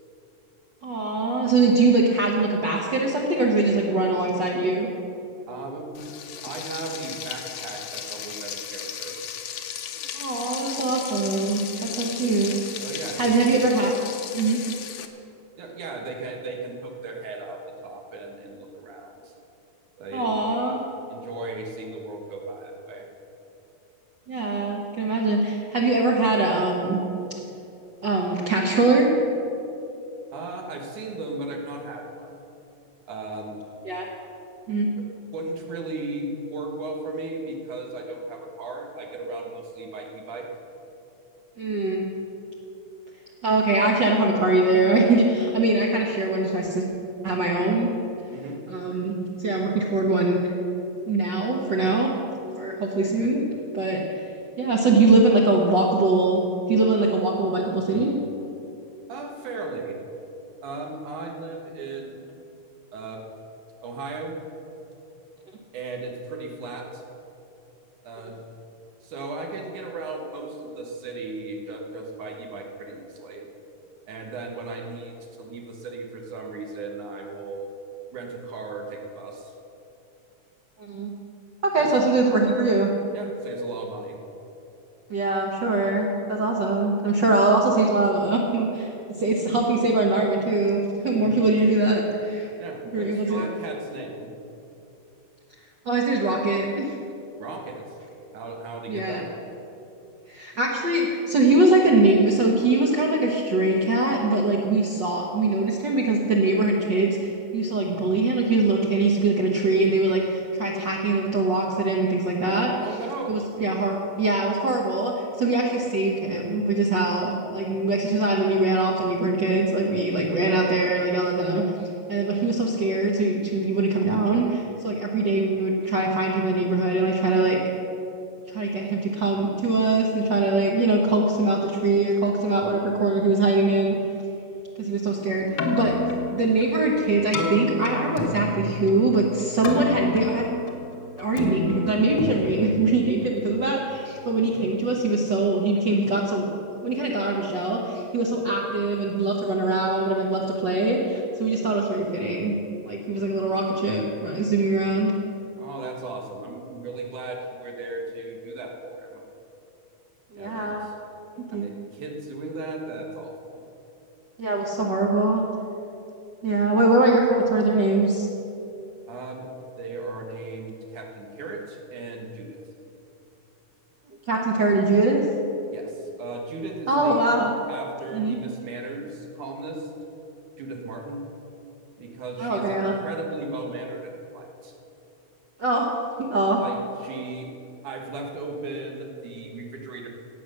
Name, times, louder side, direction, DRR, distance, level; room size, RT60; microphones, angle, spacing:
voice 1, 0.8-4.9 10.1-12.6 13.2-13.9 14.3-14.6 20.1-20.8 24.3-27.0 28.0-29.1 33.8-34.1 34.7-34.9 41.6-42.0 43.4-46.8 47.2-47.9 48.7-50.5 51.1-52.1 52.5-53.4 53.7-54.0 54.6-56.4 56.7-58.2 80.8-81.1 81.6-82.9 85.1-88.9 89.2-92.5 92.9-93.4 95.8-96.9 98.9-99.2 100.3-112.7 113.3-127.6 128.5-133.9 134.8-135.9 136.3-140.5 141.2-146.5 146.8-152.5 152.8-155.1 160.3-160.9 161.5-161.7 164.4-165.4 166.4-168.3 174.2-175.2 176.9-177.5 178.1-178.4 182.4-182.9 185.6-185.9 186.2-186.6, right 2 dB, 55° right, -2 dB, 1.3 m, -22 dB
voice 2, 5.5-6.0 6.4-9.1 12.8-13.3 15.6-19.3 20.0-20.6 21.1-23.1 30.3-32.3 33.1-33.6 35.3-40.5 48.3-48.6 59.1-60.0 60.6-62.3 62.9-63.2 63.8-64.4 65.7-67.0 68.0-68.4 69.0-73.4 74.1-77.7 78.1-79.5 81.8-81.9 83.1-84.2 91.1-91.5 92.6-94.3 97.4-97.8 98.3-99.5 112.8-113.5 144.5-144.7 155.6-159.2 160.3-161.0 161.5-163.6 169.1-169.5 169.8-172.6 174.5-174.7 175.7-177.3 177.7-179.9 180.6-181.2 182.0-184.7 186.6-187.5 187.8-190.1, right 3 dB, 80° right, 1 dB, 3.0 m, -36 dB
Frying (food), 5.9-15.1, left 9 dB, 70° left, 1.7 m, -36 dB
Keyboard (musical), 135.4-143.6, left 3 dB, 50° left, 1.4 m, -29 dB
17.5 x 7.8 x 6.4 m, 2.8 s
omnidirectional pair, 3.4 m